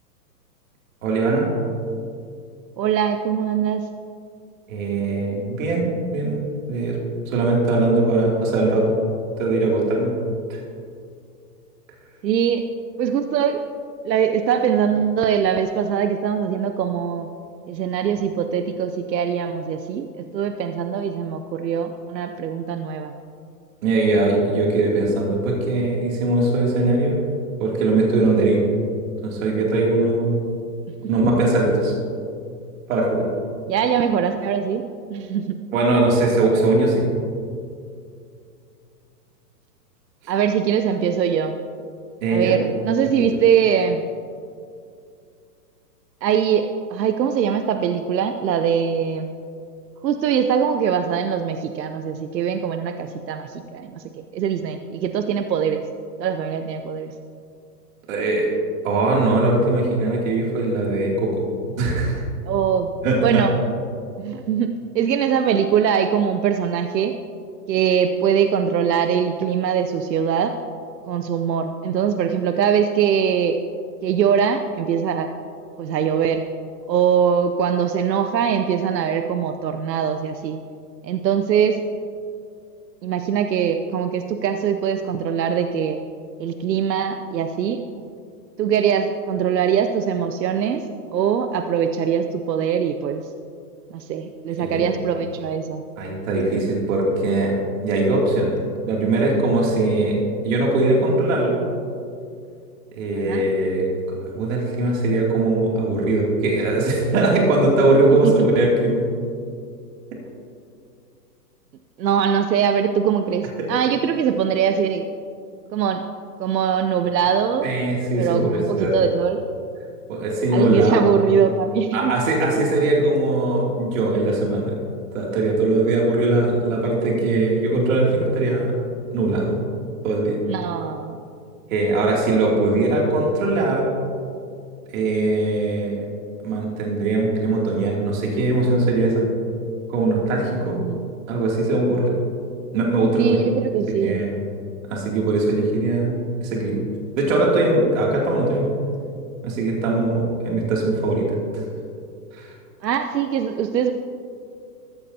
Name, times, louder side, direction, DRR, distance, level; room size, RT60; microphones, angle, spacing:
voice 1, 1.0-1.5 4.7-6.4 6.7-7.0 7.3-9.0 9.4-10.1 10.5-10.6 23.8-27.2 27.6-28.7 29.2-30.4 31.1-31.9 32.9-33.3 35.7-37.0 42.2-42.6 58.1-58.5 58.8-61.4 61.8-62.2 63.0-63.5 94.6-94.8 96.0-97.5 97.8-98.6 98.9-100.2 100.4-101.6 102.9-109.0 117.6-119.0 120.1-121.0 121.9-124.7 125.1-128.7 129.1-129.6 130.0-130.4 131.7-133.9 134.9-136.1 136.4-139.3 139.9-140.8 141.3-142.2 142.7-143.4 143.9-144.4 144.8-146.8 147.2-148.7 149.4-151.4 152.3-152.5, right 2 dB, 55° right, -2 dB, 2.9 m, -20 dB
voice 2, 2.8-3.9 12.2-12.7 13.0-13.6 14.0-17.3 17.7-23.1 31.2-31.3 33.7-34.8 35.1-35.6 40.3-41.6 42.3-44.1 46.2-49.3 50.0-55.8 56.2-57.1 62.5-62.9 63.2-63.6 64.2-67.1 67.7-70.5 71.1-73.6 74.0-75.3 75.8-76.4 76.9-80.6 81.0-81.8 83.0-86.0 86.4-87.8 88.6-90.8 91.1-93.2 93.9-95.9 103.2-103.4 108.2-108.5 112.0-115.1 115.7-116.0 116.4-117.7 118.2-119.4 120.5-122.1 130.5-131.2 140.7-141.1 143.1-144.2 152.8-153.9, right 8 dB, 90° right, 7 dB, 0.8 m, -22 dB
14.0 x 13.5 x 2.8 m, 2.4 s
hypercardioid pair, 150°, 49 cm